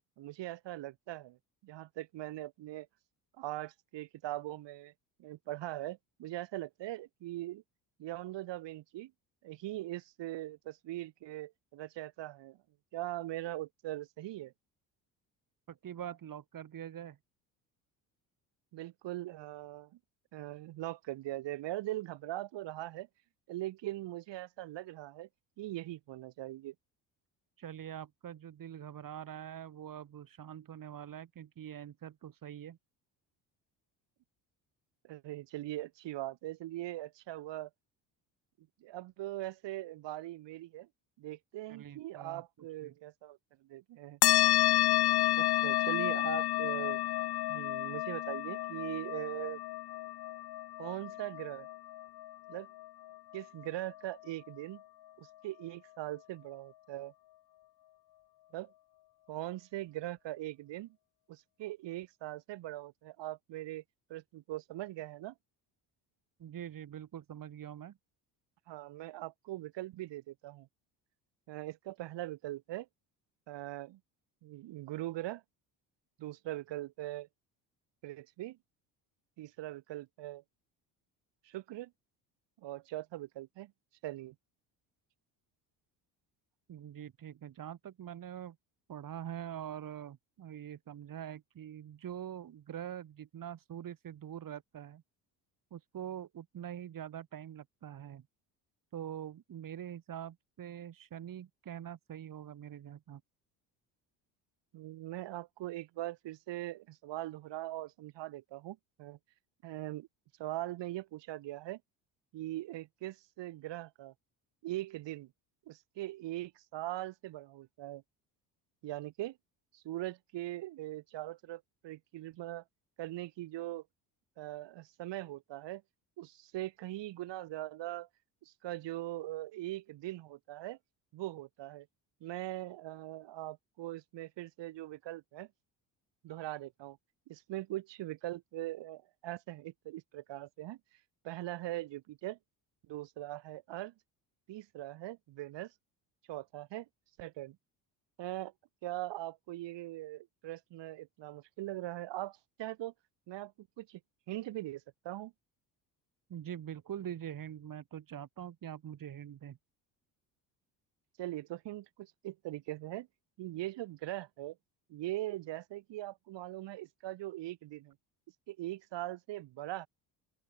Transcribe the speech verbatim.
मुझे ऐसा लगता है, जहाँ तक मैंने अपने आर्ट्स के किताबों में अ, पढ़ा है, मुझे ऐसा लगता है कि लियोनार्डो दा विंची ही इस तस्वीर के रचयिता हैं। क्या मेरा उत्तर सही है? पक्की बात, लॉक कर दिया जाए। बिल्कुल, लॉक कर दिया जाए। मेरा दिल घबरा तो रहा है, लेकिन मुझे ऐसा लग रहा है कि यही होना चाहिए। चलिए, आपका जो दिल घबरा रहा है वो अब शांत होने वाला है, क्योंकि ये आंसर तो सही है। अरे चलिए, अच्छी बात है। चलिए, अच्छा हुआ। अब वैसे बारी मेरी है। देखते हैं चलिए कि सर, आप आप पूछिए। कैसा उत्तर देते हैं। अच्छा, चलिए आप अ, हम्म, मुझे बताइए कि अ, कौन सा ग्रह, मतलब किस ग्रह का एक दिन उसके एक साल से बड़ा होता है। मतलब कौन से ग्रह का एक दिन उसके एक साल से बड़ा होता है। आप मेरे प्रश्न को समझ गए हैं ना? जी जी, बिल्कुल समझ गया हूँ मैं। हाँ, मैं आपको विकल्प भी दे देता हूँ। अ, इसका पहला विकल्प है अ, गुरु ग्रह। दूसरा विकल्प है पृथ्वी। तीसरा विकल्प है शुक्र। और चौथा विकल्प है शनि। जी ठीक है, जहाँ तक मैंने पढ़ा है और ये समझा है कि जो ग्रह जितना सूर्य से दूर रहता है उसको उतना ही ज़्यादा टाइम लगता है। तो मेरे हिसाब से शनि कहना सही होगा मेरे जैसा। मैं आपको एक बार फिर से सवाल दोहरा और समझा देता हूँ। अ, अम, सवाल में यह पूछा गया है कि अ, किस ग्रह का एक दिन उसके एक साल से बड़ा होता है। यानी कि सूरज के अ, चारों तरफ परिक्रमा करने की जो अ, समय होता है, उससे कई गुना ज्यादा उसका जो अ, एक दिन होता है वो होता है। मैं अ, आपको इसमें फिर से जो विकल्प है दोहरा देता हूँ। इसमें कुछ विकल्प अ, ऐसे हैं, इस इस प्रकार से हैं। पहला है जुपिटर। दूसरा है अर्थ। तीसरा है वेनस। चौथा है सैटर्न। अ, क्या आपको ये प्रश्न इतना मुश्किल लग रहा है? आप चाहे तो मैं आपको कुछ हिंट भी दे सकता हूँ। जी बिल्कुल दीजिए हिंट, मैं तो चाहता हूँ कि आप मुझे हिंट दें। चलिए, तो हिंट कुछ इस तरीके से है कि ये जो ग्रह है, ये जैसे कि आपको मालूम है, इसका जो एक दिन है इसके एक साल से बड़ा है।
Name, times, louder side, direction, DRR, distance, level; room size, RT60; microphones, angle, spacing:
voice 1, 0.2-1.4 1.6-2.9 3.4-4.9 5.2-7.6 8.0-9.1 9.4-12.6 12.9-14.5 18.7-19.9 20.3-23.1 23.5-25.3 25.6-26.7 35.0-37.7 38.8-40.9 41.2-44.2 45.3-47.0 47.5-49.6 50.8-51.7 52.5-52.7 53.3-54.8 55.2-57.1 58.5-58.7 59.3-61.0 61.3-63.8 64.1-65.3 68.7-70.7 71.5-72.9 73.5-74.0 74.4-75.4 76.2-77.3 78.0-78.6 79.4-80.4 81.4-81.9 82.6-83.7 84.0-84.3 104.7-109.2 109.6-110.1 110.4-111.8 112.3-114.1 114.6-115.3 115.7-118.0 118.8-119.4 119.7-122.6 123.0-123.8 124.4-125.8 126.2-128.1 128.4-130.8 131.1-131.9 132.2-135.5 136.2-137.0 137.3-140.8 141.2-142.4 142.9-143.9 144.5-145.7 146.3-146.9 147.2-147.6 148.2-148.5 148.8-152.9 153.3-154.0 154.3-155.3 161.2-163.1 163.4-164.6 164.9-167.9 168.5-169.9, right 16 dB, 70° right, 4.3 m, -41 dB
voice 2, 15.7-17.2 27.6-32.8 41.7-42.9 66.4-68.0 86.7-88.6 88.9-95.0 95.7-98.3 98.9-103.2 156.3-159.6, right 10 dB, 50° right, 1.9 m, -44 dB
sound 1, 44.2-53.1, left 15 dB, 60° left, 1.2 m, -30 dB
open air
supercardioid pair, 85°, 44 cm